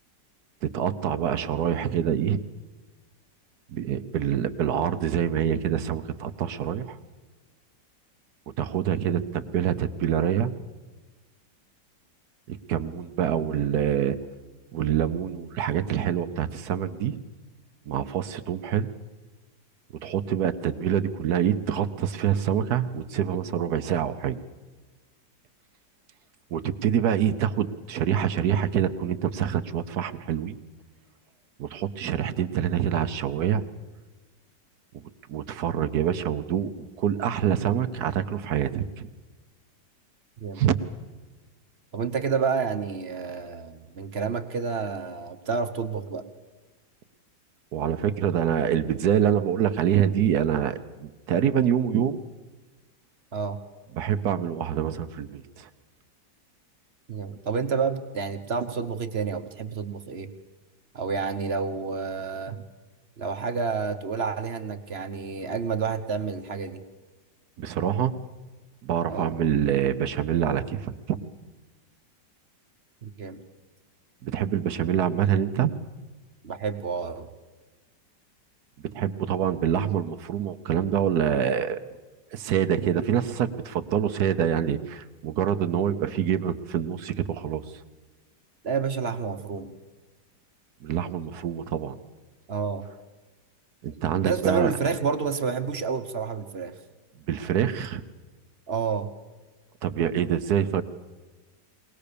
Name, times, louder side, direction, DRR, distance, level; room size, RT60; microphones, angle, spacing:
voice 1, 0.6-2.4 3.7-7.0 8.6-10.5 12.5-14.2 14.7-17.2 17.9-18.9 20.0-24.4 26.5-30.6 31.6-33.6 35.3-39.1 40.6-40.8 47.7-52.2 53.9-55.7 67.6-68.1 68.8-71.2 74.2-75.7 78.9-81.8 82.3-87.6 90.8-91.9 93.8-94.7 97.3-98.0 99.8-100.8, right 9 dB, 65° right, 12 dB, 1.3 m, -26 dB
voice 2, 41.9-46.2 53.3-53.6 57.1-60.3 60.9-62.6 63.2-66.8 69.1-69.3 73.0-73.4 76.4-77.3 88.6-89.7 92.5-92.9 94.2-96.7 98.7-99.1, right 5 dB, 40° right, 7 dB, 1.1 m, -29 dB
22.5 x 18.5 x 6.8 m, 1.3 s
omnidirectional pair, 1.9 m